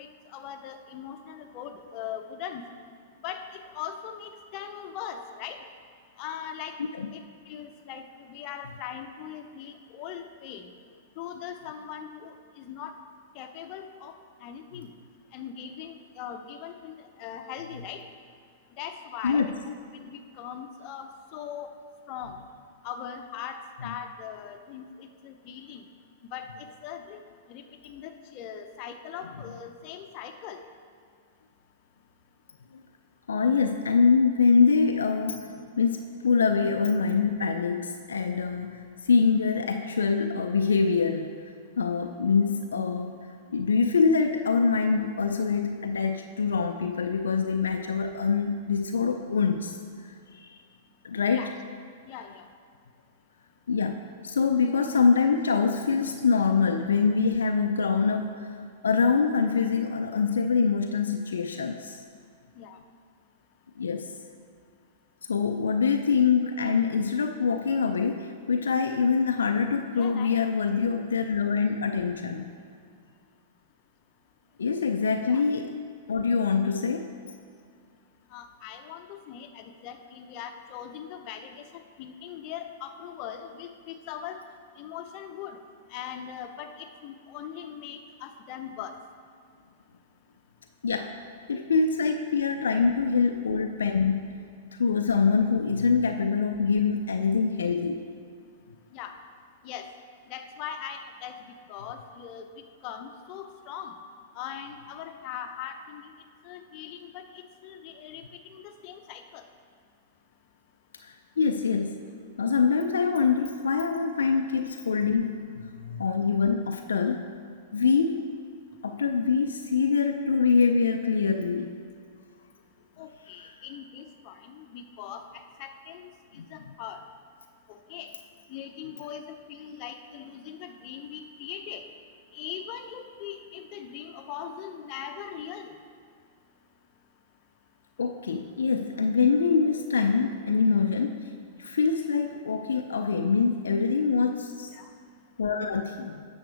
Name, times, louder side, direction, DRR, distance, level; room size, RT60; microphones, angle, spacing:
voice 1, 0.0-2.6 3.2-5.6 6.2-6.8 7.1-7.2 7.5-10.7 11.2-12.9 13.3-14.1 14.4-14.9 15.3-18.0 18.8-19.7 20.0-21.7 22.1-22.4 22.8-25.8 26.3-27.2 27.5-30.6 51.3-51.5 52.0-52.5 62.6-62.8 69.9-70.5 75.2-75.4 78.3-84.4 84.8-85.6 85.9-88.9 98.9-99.1 99.6-99.9 100.3-101.3 101.7-102.5 102.8-103.9 104.4-106.1 106.4-109.4 123.0-127.0 127.7-128.1 128.5-131.8 132.3-135.8 144.7-144.9, left 9 dB, 45° left, 6 dB, 0.7 m, -40 dB
voice 2, 33.3-41.3 41.8-43.2 43.5-49.8 50.3-50.6 51.0-51.5 53.7-58.5 58.8-62.0 63.8-64.1 65.3-72.5 74.6-75.7 76.1-77.1 90.8-91.1 91.5-94.3 94.8-98.0 111.0-112.0 112.4-117.3 117.7-118.2 118.8-121.7 126.4-126.7 138.0-141.3 141.6-144.7 145.4-146.2, left 5 dB, 80° left, 5 dB, 0.4 m, -24 dB
10.0 x 7.0 x 3.4 m, 2.2 s
hypercardioid pair, 105°, 0 cm